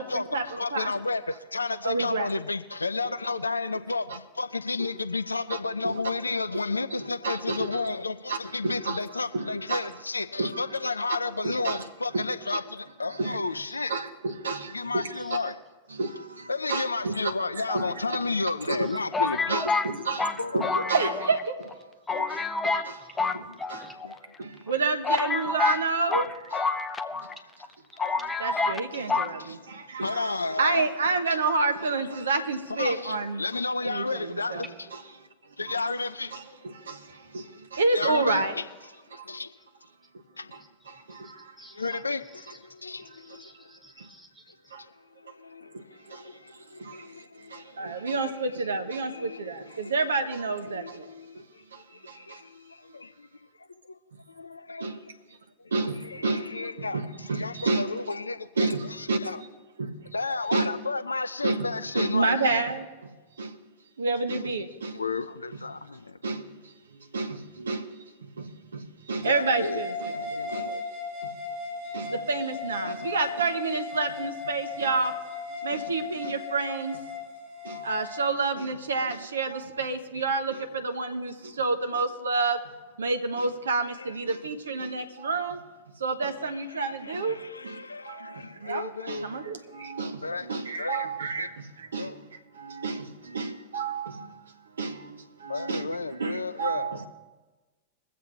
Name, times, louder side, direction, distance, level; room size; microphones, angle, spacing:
voice 1, 0.0-0.9 1.8-2.3 4.1-4.2 4.8-4.9 5.5-6.0 6.9-7.8 8.3-8.4 8.6-9.0 9.3-9.9 10.4-10.8 11.4-11.8 12.1-12.6 13.1-13.4 13.9-15.4 15.9-18.2 18.6-19.0 19.5-21.7 22.3-23.1 23.3-23.9 24.4-26.6 28.4-33.4 33.8-34.6 35.1-35.2 36.3-38.6 39.1-39.4 40.5-41.5 44.0-44.1 44.7-44.8 45.7-51.1 51.3-52.4 54.8-55.0 55.7-57.9 58.6-59.3 59.8-60.1 60.5-60.7 61.4-63.6 64.0-65.0 65.5-65.6 66.2-70.8 71.2-71.4 71.8-75.1 75.6-77.0 77.6-82.6 83.0-85.6 86.0-94.3 94.8-97.1, right 3 dB, 70° right, 1.1 m, -30 dB
voice 2, 0.6-13.9 14.7-15.6 16.5-19.6 20.4-20.8 22.1-22.3 24.0-24.1 28.5-28.6 29.4-29.6 30.0-30.9 32.0-32.3 32.7-34.7 35.6-36.3 37.9-38.6 39.3-39.5 40.4-40.5 41.7-43.5 44.8-44.9 45.3-48.3 49.1-49.9 50.7-51.6 51.9-53.3 53.9-54.0 54.3-55.1 55.6-59.4 60.1-62.6 64.9-66.2 69.2-69.8 70.1-70.8 72.8-73.1 84.0-84.1 86.5-89.3 90.2-90.5 90.8-91.1 91.4-91.5 92.0-92.1 95.5-97.0, left 3 dB, 80° left, 0.4 m, -32 dB
voice 3, 15.1-15.5 18.8-19.3 22.0-22.4 22.7-23.2 23.6-23.9 41.1-42.6 42.9-44.8, right 1 dB, 5° right, 1.8 m, -54 dB
sound 1, 17.7-18.4 19.1-21.4 21.7-21.8 22.1-22.9 23.2-24.1 24.7-24.8 25.0-27.3 27.6-27.7 28.0-28.8 29.1-29.3, left 3 dB, 15° left, 0.5 m, -28 dB
sound 2, 69.2-78.3, left 4 dB, 45° right, 3.3 m, -37 dB
22.0 x 7.5 x 4.3 m
figure-of-eight pair, 90°, 0 cm